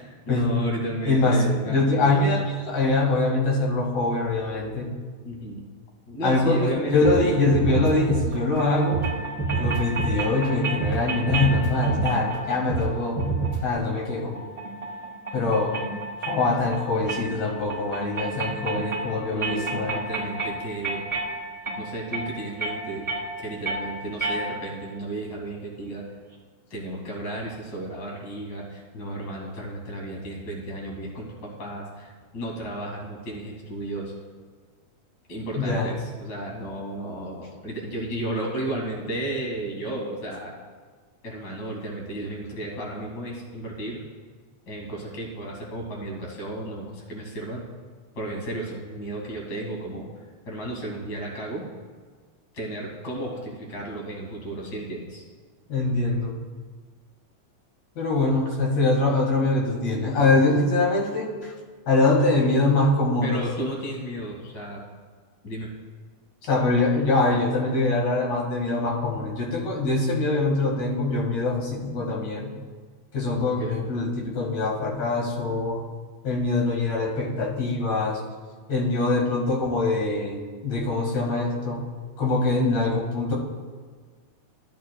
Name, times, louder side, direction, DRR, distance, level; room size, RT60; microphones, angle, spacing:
voice 1, 0.0-2.4 5.2-5.6 6.1-7.4 19.2-21.1 21.8-23.1 23.4-26.0 26.7-34.1 35.3-40.5 41.2-44.0 44.7-47.6 48.1-50.1 50.5-51.7 52.5-55.2 63.2-64.8 65.4-65.7 73.3-73.7, right 1 dB, 40° left, -1 dB, 2.3 m, -33 dB
voice 2, 1.0-2.4 2.7-5.0 6.2-9.0 9.5-13.2 13.6-14.3 15.3-15.7 16.3-20.0 35.6-35.9 55.7-56.4 58.0-61.5 61.9-63.4 66.4-72.5 73.1-75.8 76.2-78.2 78.7-81.8 82.2-83.3, left 2 dB, 65° left, -2 dB, 3.1 m, -23 dB
sound 1, 6.7-6.8 7.0-7.2 7.5-8.6 8.9-9.1 9.4-10.5 10.8-11.0 11.3-12.4 12.7-12.9 13.2-13.8, right 4 dB, 65° right, 1.1 m, -27 dB
sound 2, 7.0-24.9, right 2 dB, 15° right, 1.3 m, -33 dB
14.5 x 10.0 x 2.3 m, 1.5 s
omnidirectional pair, 3.4 m